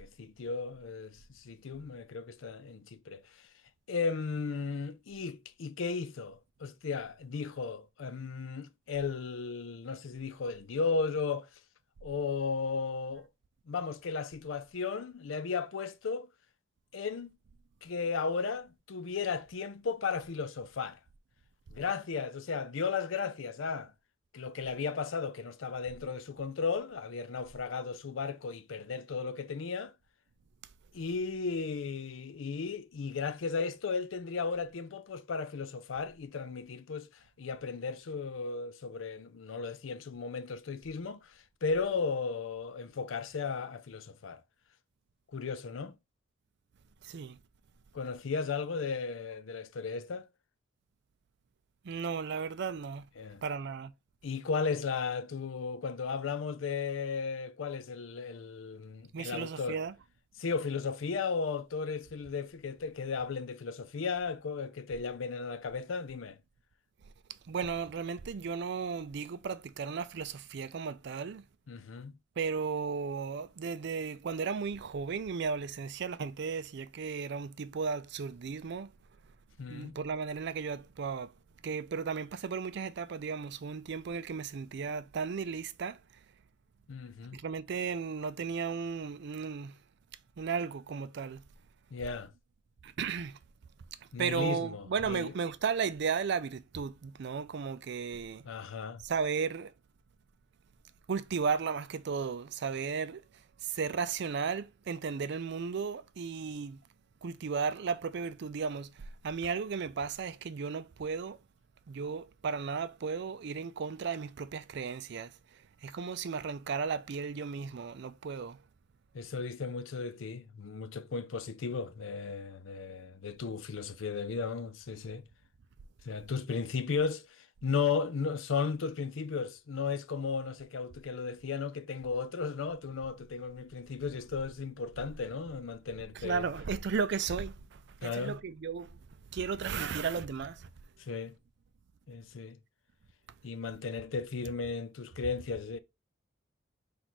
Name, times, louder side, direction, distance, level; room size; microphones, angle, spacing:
voice 1, 0.0-3.2 3.9-11.5 12.0-13.3 13.7-16.3 16.9-17.3 17.8-21.0 21.7-23.9 24.3-29.9 30.9-37.1 37.4-41.3 41.6-44.4 45.3-45.9 47.9-50.3 53.2-53.4 54.2-59.8 60.4-66.4 71.7-72.1 79.6-80.0 86.9-87.4 91.9-92.3 94.1-95.3 98.4-99.0 119.1-125.2 126.0-136.4 138.0-138.4 141.0-141.3 142.1-142.6 143.4-145.8, left 5 dB, 85° left, 0.5 m, -35 dB
voice 2, 47.0-47.4 51.8-53.1 53.4-53.9 59.1-60.0 67.5-71.4 72.4-78.9 79.7-81.3 81.6-86.0 87.3-89.8 90.4-91.4 92.8-93.4 94.2-98.5 99.0-99.7 101.1-103.2 103.6-106.8 107.2-111.4 111.9-118.6 135.0-135.1 136.0-139.0 139.3-140.7, right 5 dB, 60° right, 0.4 m, -35 dB
4.5 x 2.5 x 4.2 m
head